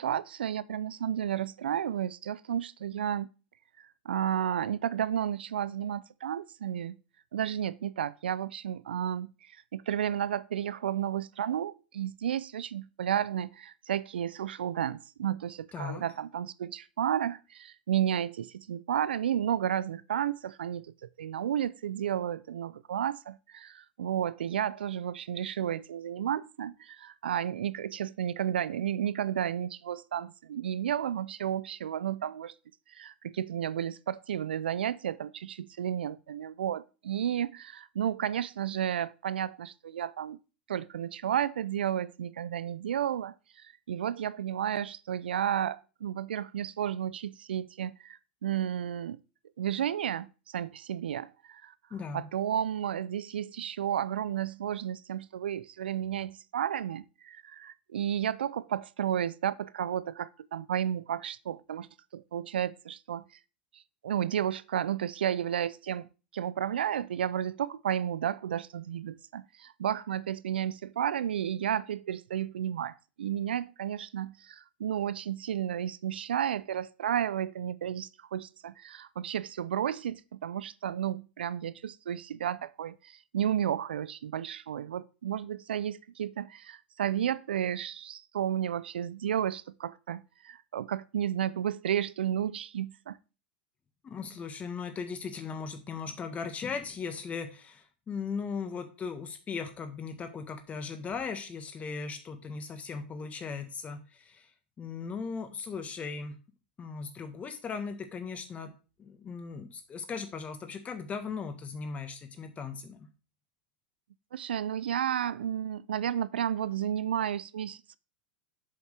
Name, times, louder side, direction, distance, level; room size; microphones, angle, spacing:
voice 1, 0.0-3.3 4.1-7.0 7.3-9.3 9.7-32.5 32.9-40.4 40.7-43.3 43.9-49.2 49.6-51.7 52.1-61.9 62.1-63.2 64.0-66.1 66.3-93.2 114.3-118.0, right 10 dB, 75° right, 0.4 m, -32 dB
voice 2, 15.7-16.0 51.9-52.3 94.0-104.5 104.8-106.3 106.8-108.7 109.0-113.1, left 5 dB, 25° left, 1.6 m, -38 dB
7.7 x 7.0 x 3.4 m
hypercardioid pair, 95°, 6 cm